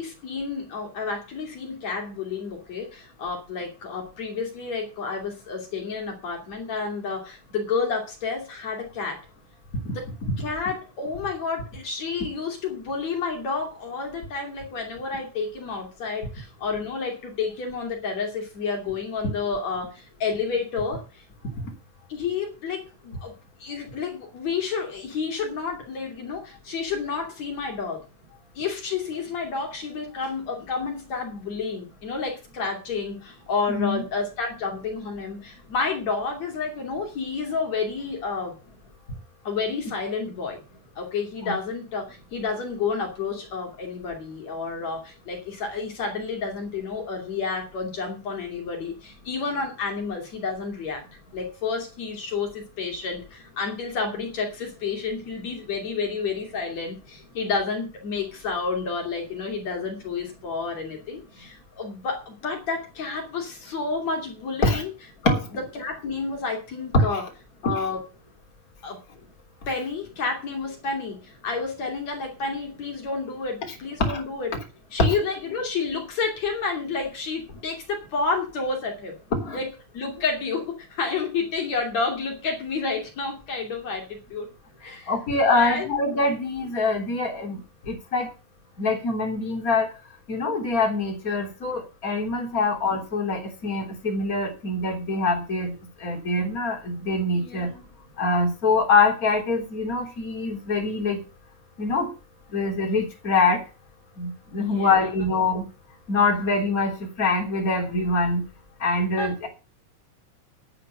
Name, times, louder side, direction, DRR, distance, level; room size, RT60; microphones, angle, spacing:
voice 1, 0.0-9.2 10.0-10.1 10.4-21.2 22.1-23.3 23.6-28.0 28.6-38.6 39.4-40.6 41.0-51.0 51.3-64.9 65.2-65.4 65.8-67.2 67.6-68.0 68.8-69.0 69.7-74.6 74.9-79.2 79.5-84.5 84.8-85.1 85.5-85.9 92.6-92.7 97.3-97.8 104.6-105.1 109.2-109.3, left 4 dB, 65° left, 1 dB, 4.1 m, -30 dB
voice 2, 33.7-34.0 41.4-41.5 64.6-64.8 66.9-67.2 67.7-67.9 74.0-74.2 75.0-75.1 79.4-79.6 85.1-88.3 88.8-89.9 90.3-95.7 96.0-97.7 98.2-101.2 101.8-102.1 102.5-103.6 104.2-105.7 106.1-108.4 108.8-109.5, left 3 dB, 30° left, 2 dB, 3.7 m, -24 dB
10.5 x 8.9 x 6.7 m, 0.31 s
omnidirectional pair, 3.4 m